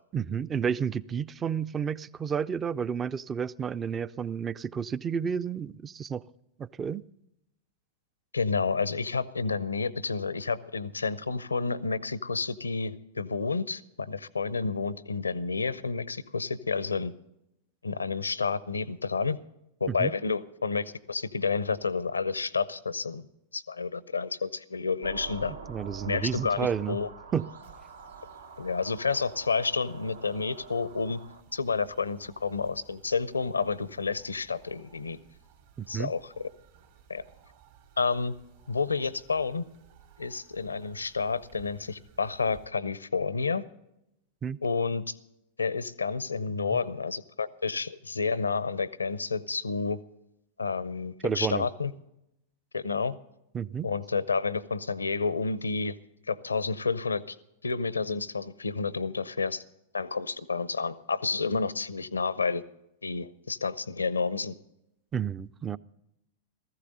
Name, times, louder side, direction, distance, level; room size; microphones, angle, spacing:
voice 1, 0.1-6.2 6.6-7.0 19.9-20.1 25.7-27.0 27.3-27.5 35.8-36.1 44.4-44.6 51.2-51.7 53.5-53.9 65.1-65.8, right 7 dB, 20° right, 0.4 m, -31 dB
voice 2, 8.3-17.1 17.8-19.4 19.8-23.3 23.5-25.5 26.0-27.1 28.6-31.2 31.5-35.2 35.9-36.5 37.1-37.2 38.0-38.3 38.7-39.6 40.2-43.6 44.6-45.2 45.6-50.0 50.6-51.9 52.7-53.1 53.8-56.0 56.3-57.4 57.6-59.6 59.9-62.6 63.0-64.5, left 4 dB, 80° left, 0.6 m, -30 dB
sound 1, 25.0-31.4, right 4 dB, 80° right, 1.1 m, -46 dB
sound 2, 27.6-42.7, right 8 dB, 60° right, 2.5 m, -58 dB
16.5 x 14.5 x 3.9 m
figure-of-eight pair, 95°, 0 cm